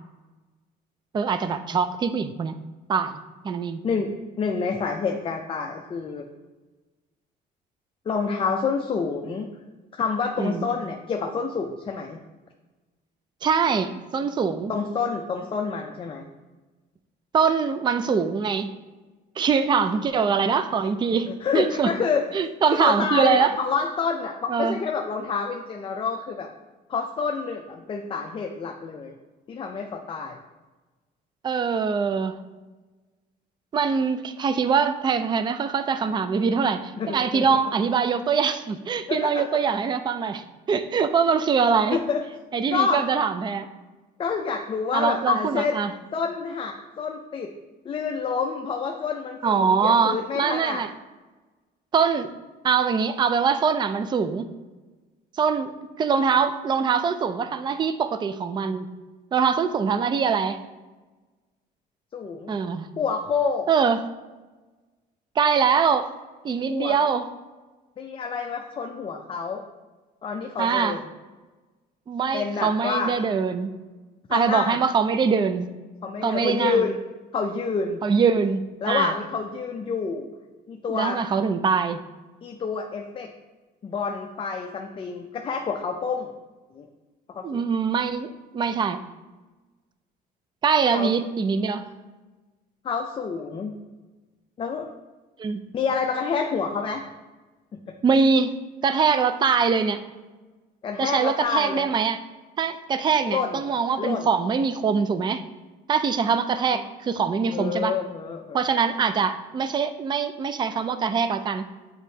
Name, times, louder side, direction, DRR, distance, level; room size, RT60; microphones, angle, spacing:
voice 1, 1.1-2.6 2.9-3.2 3.4-3.8 10.4-10.7 13.4-14.7 17.3-18.7 19.4-21.9 22.3-23.5 24.5-24.8 31.4-32.4 33.7-42.0 42.5-43.7 44.9-45.9 49.4-50.9 51.9-52.3 52.6-54.5 55.4-55.7 56.0-58.9 59.3-60.6 62.5-62.9 63.7-64.0 65.4-66.1 66.4-67.3 70.6-71.0 72.1-73.7 74.3-75.7 76.2-76.8 78.0-79.1 80.9-82.0 87.4-89.0 90.6-91.8 95.4-95.6 98.0-98.6 98.8-100.0 101.0-102.2 102.6-105.4 105.9-108.0 108.5-111.7, right 6 dB, 25° right, 10 dB, 0.4 m, -23 dB
voice 2, 4.4-6.2 8.1-9.5 10.0-12.2 14.7-16.2 21.3-22.2 22.7-26.5 26.9-29.1 29.5-30.4 37.0-37.5 39.1-39.4 41.9-42.2 42.7-43.0 44.2-45.8 46.1-47.5 47.8-50.8 62.1-62.5 63.0-63.7 66.7-67.0 68.0-69.6 70.2-71.0 72.3-73.1 74.3-74.8 76.0-77.0 77.3-78.0 78.8-80.3 80.7-81.2 82.4-83.3 83.8-86.3 86.7-86.9 87.4-87.6 90.9-91.2 92.8-93.7 94.6-94.9 95.7-97.0 100.8-101.9 103.3-103.6 104.0-104.3 106.7-106.8 107.5-108.6, left 5 dB, 30° left, 2 dB, 0.5 m, -28 dB
8.0 x 4.2 x 2.8 m, 1.2 s
cardioid pair, 110°, 17 cm